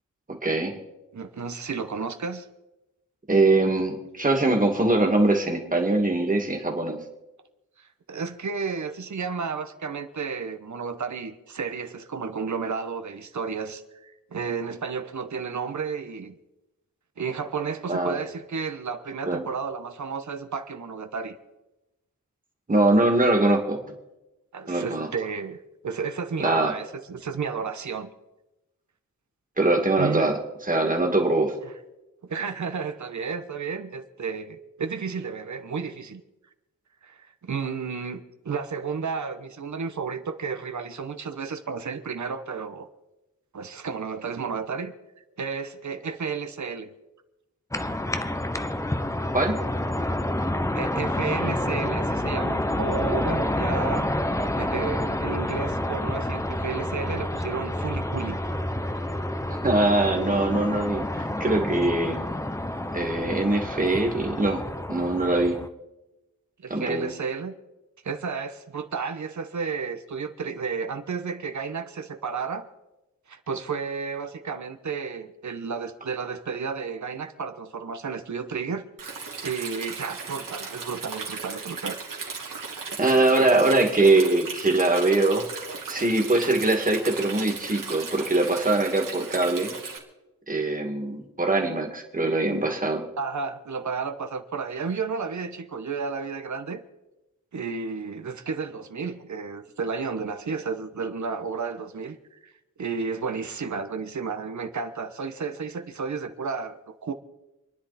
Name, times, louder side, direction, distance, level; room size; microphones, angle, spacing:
voice 1, 0.4-0.7 3.3-7.0 17.9-18.2 19.3-19.5 22.7-23.8 24.7-25.1 26.4-26.7 29.6-30.4 30.7-31.5 49.3-49.6 59.5-62.2 62.9-64.6 64.9-65.6 66.7-67.1 83.0-85.4 85.9-89.7 90.5-93.1, right 2 dB, 25° right, 2.3 m, -22 dB
voice 2, 1.1-2.5 7.8-16.4 17.2-21.4 24.5-25.6 25.8-28.1 30.0-30.3 31.7-31.8 32.3-36.2 37.0-42.9 43.5-44.9 45.4-46.9 50.7-54.1 54.5-58.4 59.0-59.1 66.6-67.5 68.0-72.7 73.3-78.9 79.4-82.0 85.7-85.8 93.2-96.8 97.5-102.5 102.8-107.1, right 5 dB, 65° right, 1.1 m, -32 dB
sound 1, 47.7-65.7, left 1 dB, 10° left, 0.7 m, -28 dB
Stream, 79.0-90.0, right 4 dB, 85° right, 2.9 m, -37 dB
28.0 x 10.5 x 4.3 m
wide cardioid pair, 145°, 32 cm